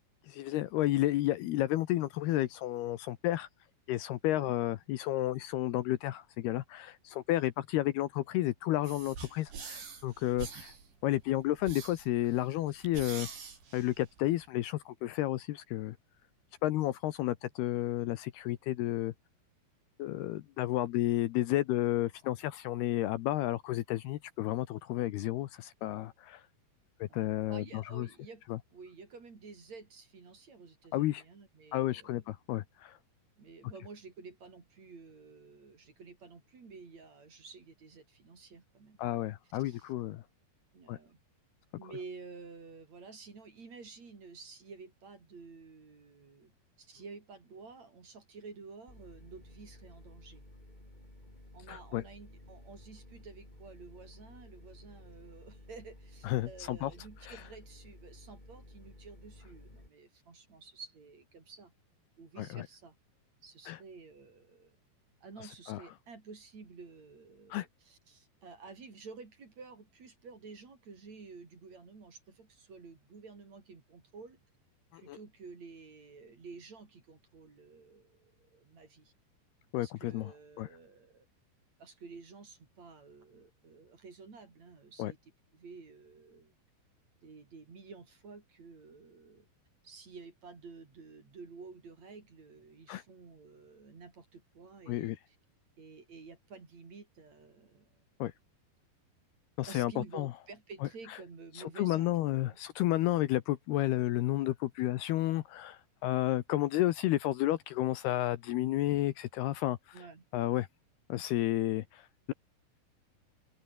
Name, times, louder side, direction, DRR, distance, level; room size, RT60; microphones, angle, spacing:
voice 1, 0.3-3.5 3.9-10.7 11.0-13.3 13.7-16.0 16.6-19.1 20.0-26.4 27.0-28.1 28.5-28.6 30.9-31.2 31.7-33.0 39.0-40.2 40.9-41.0 51.7-52.0 56.2-56.9 57.2-57.4 62.4-62.7 63.7-63.8 65.7-65.8 67.5-67.7 74.9-75.2 79.7-80.3 80.6-80.7 85.0-85.1 92.9-93.0 94.9-95.2 98.2-98.3 99.6-100.3 101.6-110.0 110.3-110.7 111.1-112.3, left 15 dB, 75° left, 2.7 m, -31 dB
voice 2, 4.3-4.6 27.1-27.2 27.5-28.4 28.7-32.3 33.4-39.0 39.6-39.9 40.7-41.2 41.8-46.5 46.8-50.4 51.5-61.7 62.2-62.9 63.4-64.8 65.2-74.4 74.9-79.1 79.7-81.3 81.8-86.5 87.2-89.5 89.8-95.4 95.8-97.9 99.7-102.1 102.4-102.6 109.9-110.6, right 4 dB, 40° right, 5.2 m, -51 dB
sound 1, 8.8-14.5, right 6 dB, 80° right, 8.4 m, -46 dB
sound 2, 48.9-59.9, left 1 dB, 10° left, 6.4 m, -54 dB
open air
omnidirectional pair, 5.1 m